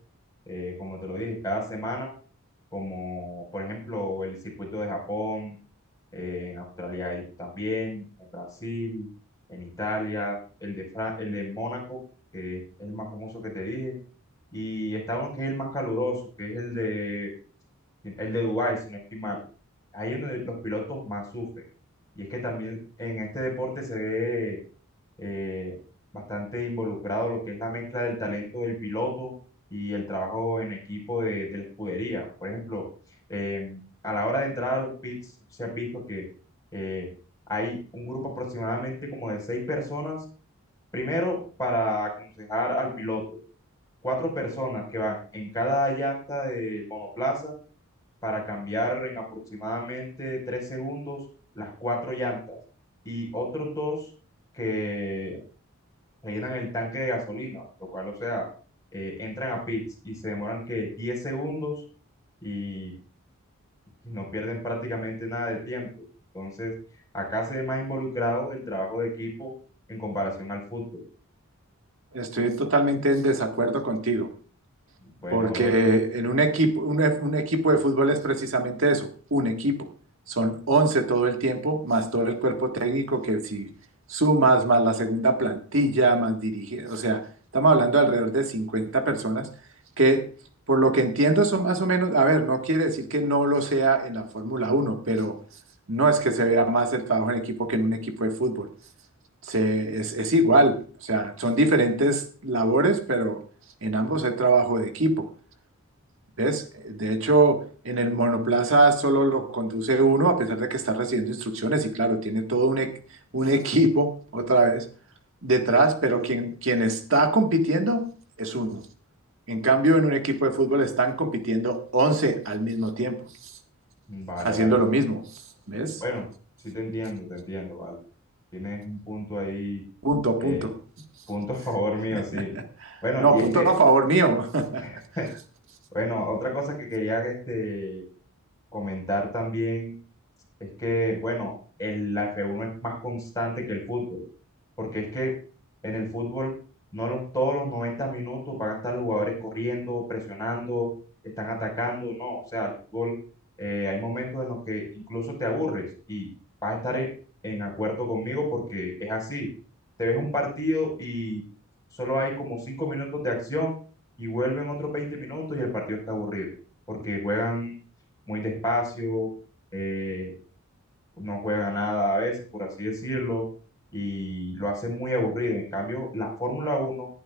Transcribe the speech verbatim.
eh, como te lo dije, cada semana, como por ejemplo el circuito de Japón, eh, en Australia hay también, en Brasil, en Italia, el de, Fran el de Mónaco, que es el más famoso que te dije, y está uno que es el más caluroso, que es el de, el de Dubái, si no estoy mal. Ahí es donde los pilotos más sufren. Y es que también en este deporte se ve eh, bastante involucrado lo que es la mezcla del talento del piloto y el trabajo en equipo de, de la escudería. Por ejemplo, eh, a la hora de entrar a los pits se ha visto que eh, hay un grupo aproximadamente como de seis personas, primero para aconsejar al piloto, cuatro personas que van en cada llanta de monoplaza para cambiar en aproximadamente tres segundos las cuatro llantas, y otros dos que rellenan el tanque de gasolina, lo cual, o sea, eh, entran a pits y se demoran que diez segundos y no pierden prácticamente nada de tiempo. Entonces, acá se ve más involucrado el trabajo de equipo en comparación al fútbol. Estoy totalmente en desacuerdo contigo. Bueno, porque bueno. en un equipo, un, un equipo de fútbol es precisamente eso, un equipo. Son once todo el tiempo, más todo el cuerpo técnico, que si sumas, más la segunda plantilla, más dirige, o sea, estamos hablando de alrededor de cincuenta personas, que por lo que entiendo son más o menos, a ver, no quiere decir que no lo sea en la Fórmula uno, pero no es que se vea más el trabajo en equipo que en un equipo de fútbol. Se, es, es igual, o sea, son diferentes labores, pero en ambos hay trabajo de equipo. ¿Ves? De hecho, en el monoplaza solo lo conduce uno, a pesar de que está recibiendo instrucciones, y claro, tiene todo un, e un equipo, otra vez, detrás, pero quien, quien está compitiendo es uno. En cambio, en un equipo de fútbol están compitiendo once al mismo tiempo, vale, haciendo vale. lo mismo. ¿Ves? Bueno, sí te entiendo, te entiendo, vale. Tienes un punto ahí. Punto, eh, punto. Punto a favor mío, sí. Bueno, no, punto que, a favor mío. Bueno, otra cosa que quería este, comentar también es que, bueno, el, la F uno es más constante que el fútbol. Porque es que en el fútbol no los, todos los noventa minutos van a estar los jugadores corriendo, presionando, están atacando. No, o sea, el fútbol eh, hay momentos en los que incluso te aburres y vas a estar en, en acuerdo conmigo porque es así. Te ves un partido y solo hay como cinco minutos de acción y vuelven otros veinte minutos y el partido está aburrido, porque juegan muy despacio, eh, no juegan nada a veces, por así decirlo, y lo hacen muy aburrido. En cambio, la Fórmula uno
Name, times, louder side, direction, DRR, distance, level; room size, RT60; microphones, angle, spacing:
voice 1, 0.5-2.1 2.7-5.6 6.1-8.0 8.3-9.1 9.5-12.0 12.3-13.9 14.5-17.3 18.0-19.4 19.9-21.5 22.1-24.6 25.2-25.7 26.1-29.3 29.7-32.8 33.3-35.2 35.6-36.2 36.7-37.1 37.5-40.2 40.9-43.2 44.0-47.5 48.2-51.2 51.5-52.6 53.0-54.0 54.5-55.4 56.2-57.6 57.9-58.5 58.9-61.7 62.4-62.9 64.0-65.9 66.3-66.7 67.1-69.5 69.9-71.0 75.2-75.7 124.1-124.7 126.0-126.3 126.6-128.0 128.5-129.8 130.4-130.6 131.3-132.5 133.0-133.7 134.8-135.3 135.9-138.0 138.7-139.9 140.6-141.5 141.8-144.2 144.8-145.3 145.8-146.5 146.9-150.9 151.4-153.1 153.6-156.3 156.6-157.1 157.4-159.5 160.0-161.4 162.0-163.7 164.2-166.5 166.9-167.7 168.3-169.3 169.7-170.3 171.2-173.4 173.9-177.1, left 1 dB, 15° left, -1 dB, 5.0 m, -30 dB
voice 2, 72.1-74.3 75.3-79.9 80.3-83.7 84.1-87.2 87.5-89.5 90.0-90.3 90.7-95.4 95.9-98.7 99.4-103.4 103.8-105.3 106.4-112.9 113.3-114.8 115.4-118.0 118.4-118.8 119.5-123.2 124.4-125.2 125.7-126.0 130.0-130.7 132.3-132.9 133.2-135.0, right 2 dB, 65° right, 4 dB, 1.7 m, -23 dB
20.0 x 11.0 x 2.4 m, 0.39 s
head